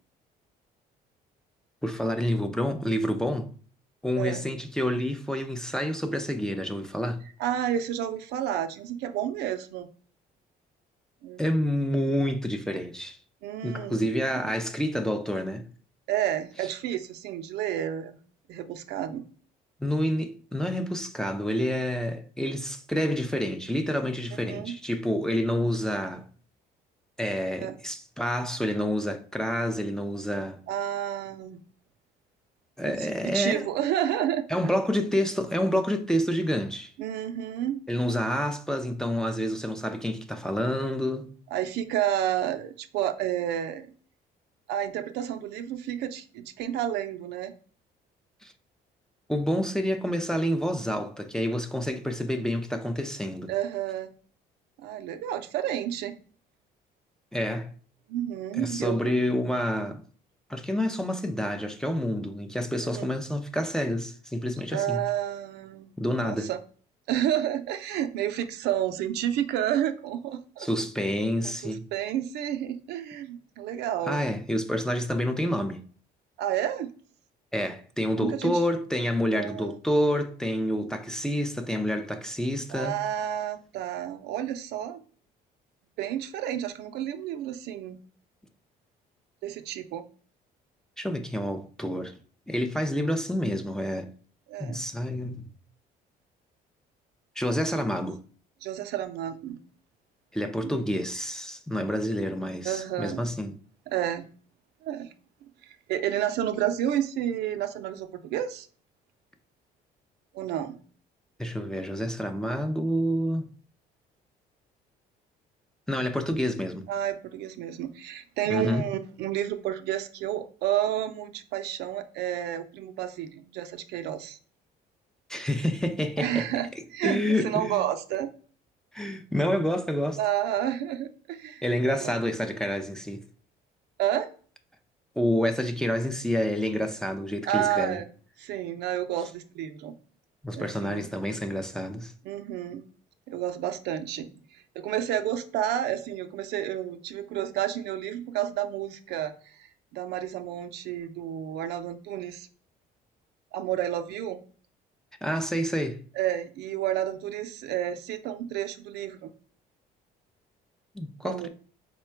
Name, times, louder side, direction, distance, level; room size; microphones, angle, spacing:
voice 1, 1.8-3.5 4.0-7.2 11.4-13.2 13.6-15.7 19.8-26.3 27.2-30.6 32.8-33.7 34.5-36.9 37.9-41.3 48.4-48.5 49.3-53.5 57.3-57.7 58.5-60.0 60.5-65.0 66.0-66.5 70.6-71.9 74.1-75.8 77.5-83.0 91.0-92.1 92.5-94.1 94.6-95.5 97.4-98.2 100.3-103.5 111.4-113.5 115.9-116.9 118.5-118.9 125.3-126.5 127.0-127.8 128.9-130.2 131.6-133.2 135.2-138.0 140.4-142.1 155.2-156.0 161.0-161.5, equal, 5° left, 0.4 m, -28 dB
voice 2, 4.1-4.5 7.4-9.9 11.2-11.4 13.4-14.1 16.1-18.2 18.5-19.2 24.4-24.8 27.6-27.8 30.7-31.6 32.8-34.5 37.0-37.8 41.5-43.9 44.7-47.5 53.5-54.1 54.8-56.2 58.1-59.0 62.8-63.1 64.7-65.9 66.2-66.6 67.1-70.7 71.4-74.3 76.4-76.9 78.2-78.6 79.3-79.7 82.7-85.0 86.0-88.0 89.4-90.1 94.5-94.8 98.6-99.6 100.6-100.9 102.6-103.2 103.9-104.3 104.8-105.1 105.6-108.7 110.3-110.8 116.9-124.4 126.2-128.3 130.2-132.1 134.0-134.3 137.5-138.1 138.4-140.0 140.5-141.1 142.2-142.8 143.3-152.5 153.5-154.4 156.2-159.3 161.2-161.5, right 11 dB, 75° right, 0.5 m, -30 dB
4.2 x 2.2 x 4.4 m
cardioid pair, 110°, 17 cm